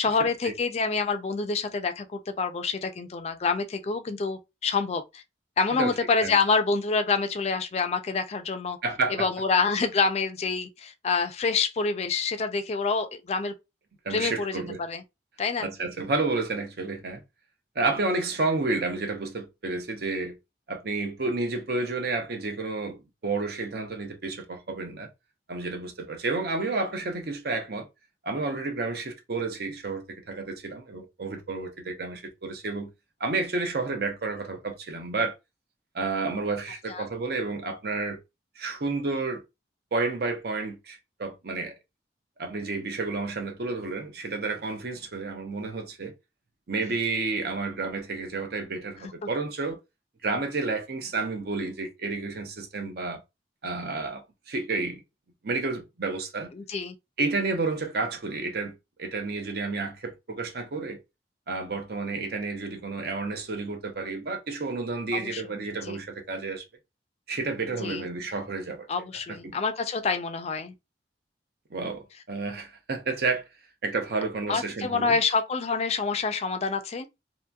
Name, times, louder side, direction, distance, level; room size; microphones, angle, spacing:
voice 1, 0.0-5.2 5.6-8.8 9.1-13.5 14.1-14.6 14.9-15.0 15.4-15.7 36.9-37.1 49.0-49.1 56.6-56.9 65.1-65.4 65.8-66.0 67.8-68.0 68.9-70.7 74.5-77.1, left 4 dB, 35° left, 0.4 m, -27 dB
voice 2, 8.8-9.3 14.0-14.8 15.6-17.2 17.8-20.4 20.7-23.0 23.2-25.1 25.5-27.9 28.2-32.9 33.2-35.3 35.9-38.2 38.6-39.4 39.9-41.7 42.4-46.1 46.7-49.8 50.2-53.2 53.6-55.0 55.4-56.5 57.2-61.0 61.5-66.6 67.3-68.9 69.3-69.6 71.7-73.4 73.8-75.2, right 3 dB, 60° right, 0.6 m, -30 dB
2.8 x 2.5 x 2.3 m
head